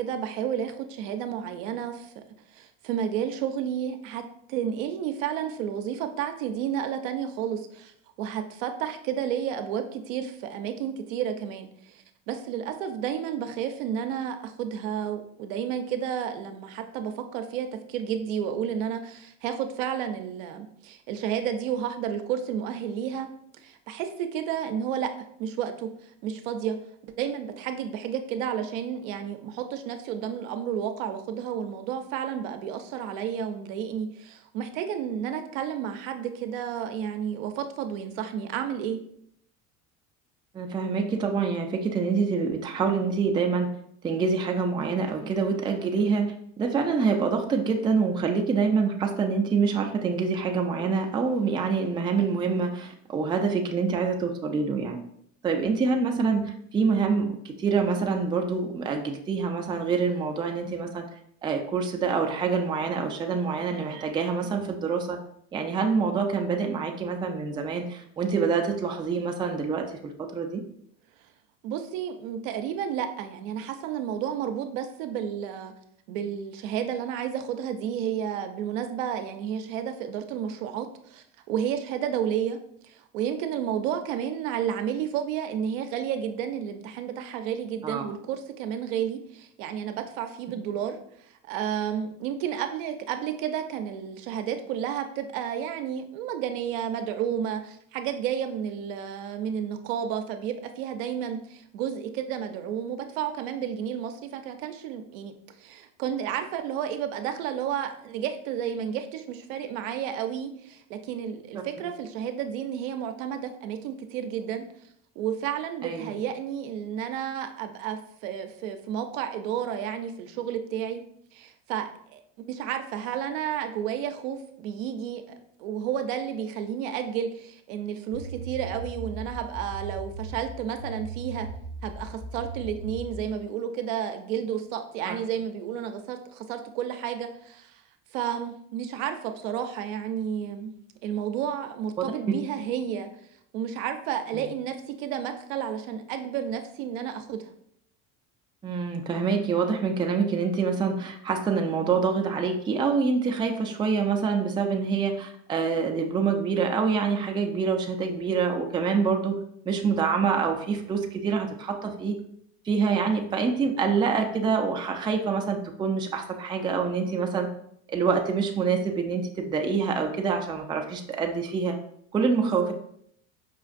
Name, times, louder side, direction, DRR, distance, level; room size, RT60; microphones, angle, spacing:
voice 1, 0.0-2.1 2.5-7.9 8.2-23.3 23.6-25.1 25.4-26.8 27.2-39.0 71.6-75.7 76.1-82.6 82.8-114.6 115.2-121.0 121.3-131.5 131.8-137.8 138.1-140.7 141.0-143.1 143.5-147.5 172.5-172.7, right 9 dB, 80° right, 6 dB, 0.6 m, -31 dB
voice 2, 40.5-43.7 44.0-55.0 55.4-61.0 61.4-65.2 65.5-69.9 70.3-70.6 87.8-88.0 115.8-116.1 135.1-135.2 144.3-144.4 148.6-159.4 159.7-162.2 162.7-167.5 167.9-171.7 172.1-172.7, right 5 dB, 15° right, 3 dB, 0.3 m, -26 dB
sound 1, 128.1-133.3, right 3 dB, 35° left, 0.7 m, -38 dB
5.1 x 2.4 x 2.4 m, 0.69 s
supercardioid pair, 100°, 38 cm